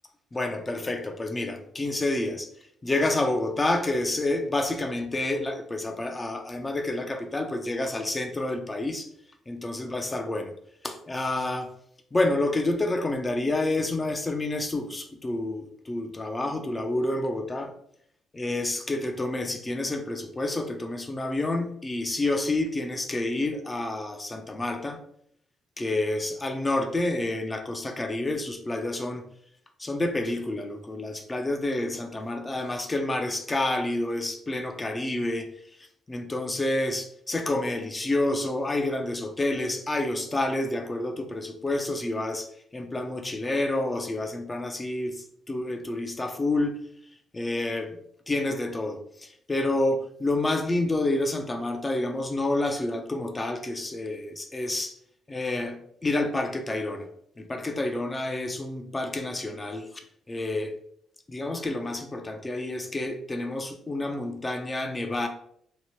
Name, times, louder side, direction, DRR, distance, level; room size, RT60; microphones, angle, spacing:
voice 1, 0.3-2.5 2.8-9.1 9.5-10.5 10.8-11.7 12.1-17.7 18.3-25.0 25.8-29.2 29.8-35.5 36.1-46.8 47.3-48.0 48.3-55.0 55.3-57.1 57.4-60.8 61.3-65.3, left 2 dB, 20° left, 6 dB, 0.4 m, -29 dB
2.9 x 2.0 x 3.0 m, 0.67 s
cardioid pair, 90°, 0 cm